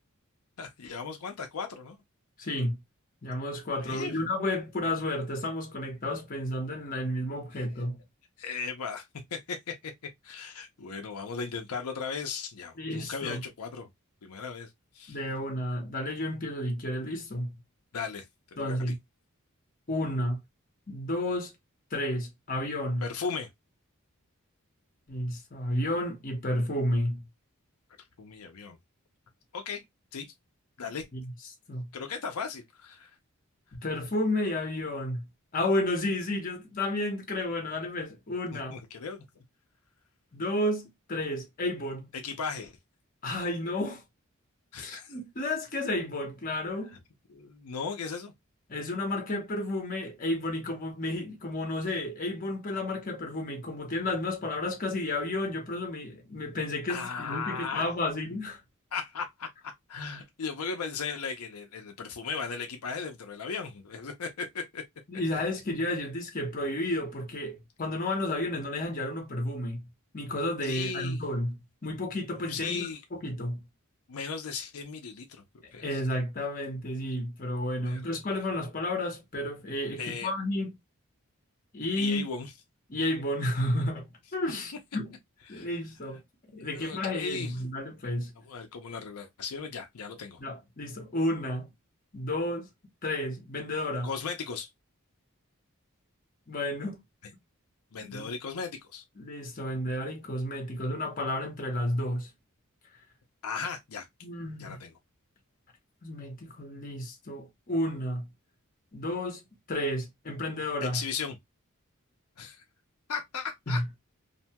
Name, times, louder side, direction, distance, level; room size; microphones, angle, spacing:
voice 1, 0.6-2.0 3.8-4.2 7.5-7.7 8.4-9.0 9.3-9.9 10.2-13.9 14.2-15.2 17.9-18.3 18.6-18.8 23.0-23.5 28.2-28.8 29.5-29.8 30.1-30.3 30.8-31.1 31.9-33.1 38.5-39.4 42.1-42.7 44.7-45.1 47.3-48.3 56.9-57.8 58.9-64.8 70.6-71.2 72.5-73.0 74.1-75.4 75.7-76.0 77.8-78.1 80.0-80.3 82.0-82.5 85.5-85.7 86.7-87.6 88.4-90.4 94.0-94.7 97.9-99.0 103.4-104.1 104.6-104.9 110.8-111.4 112.4-112.6 113.1-113.8, left 5 dB, 90° left, 0.6 m, -36 dB
voice 2, 2.4-2.8 3.2-8.0 12.8-13.4 15.1-17.5 18.6-18.9 19.9-20.4 20.9-21.5 21.9-23.0 25.1-27.2 31.1-31.2 31.7-31.9 33.8-35.2 35.5-38.8 40.3-42.1 43.2-44.0 44.8-47.0 48.7-58.6 65.1-69.9 70.1-71.5 71.8-73.6 75.8-80.7 81.7-82.2 82.9-85.1 85.5-86.2 86.5-88.3 90.4-91.7 92.1-92.7 93.0-94.1 96.5-97.0 98.0-98.3 99.2-102.3 104.2-104.8 106.0-108.2 108.9-109.4 109.7-111.0 113.7-113.8, left 1 dB, 40° left, 0.9 m, -31 dB
2.6 x 2.2 x 2.8 m
head